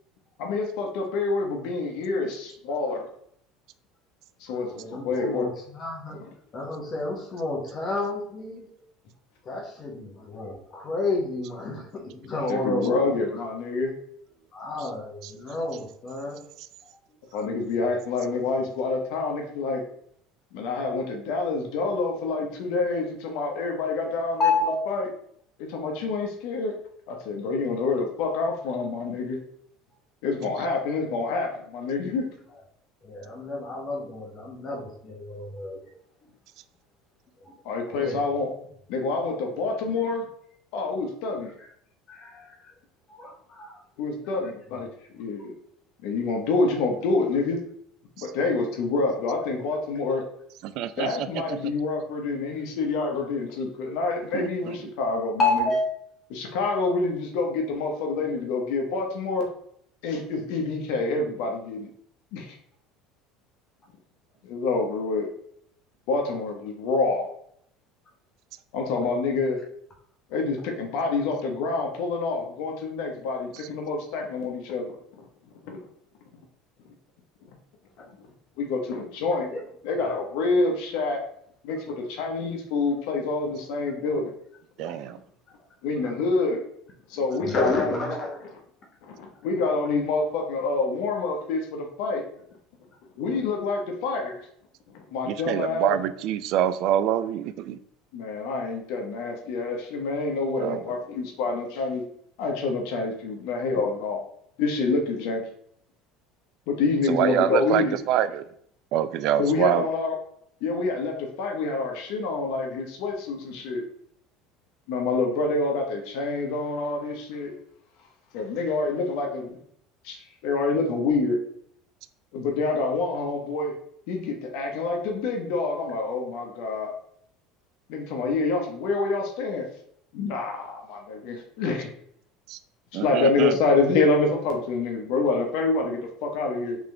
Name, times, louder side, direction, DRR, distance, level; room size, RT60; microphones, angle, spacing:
voice 1, 0.4-3.1 4.4-5.5 12.5-13.9 17.3-19.8 20.5-24.5 24.9-25.1 25.6-26.7 27.1-29.4 30.2-32.3 37.6-38.5 38.9-40.2 40.7-41.5 44.0-44.9 45.1-45.5 46.0-47.6 48.2-50.2 51.0-55.7 56.3-59.5 60.0-61.9 62.3-62.6 64.4-65.3 66.1-67.3 68.7-69.6 70.3-74.9 75.2-75.8 78.6-79.5 79.8-81.2 81.6-84.3 84.9-85.0 85.8-86.6 87.1-87.9 89.0-92.2 93.2-94.5 94.9-96.0 98.1-102.0 102.4-104.2 104.6-105.4 106.7-108.0 109.4-110.1 110.6-113.8 114.9-117.5 118.3-119.6 120.0-120.2 120.4-121.4 122.3-123.7 124.1-126.9 127.9-129.7 130.1-131.9 133.0-136.8, left 3 dB, 70° left, 1 dB, 0.9 m, -27 dB
voice 2, 4.7-6.2 6.5-8.7 9.5-13.1 14.5-16.4 17.4-17.7 24.4-24.9 33.0-35.8 37.9-38.2 42.1-42.6 43.1-43.8 55.4-55.9 79.5-79.6 87.4-88.3, left 2 dB, 30° left, 0 dB, 0.9 m, -30 dB
voice 3, 50.6-51.7 54.3-54.9 73.5-73.7 84.8-85.2 95.2-97.8 100.6-100.8 107.0-108.5 108.9-109.9 132.5-132.6 132.9-133.6, right 11 dB, 55° right, 13 dB, 0.3 m, -26 dB
3.7 x 3.5 x 3.2 m, 0.68 s
cardioid pair, 155°, 0 cm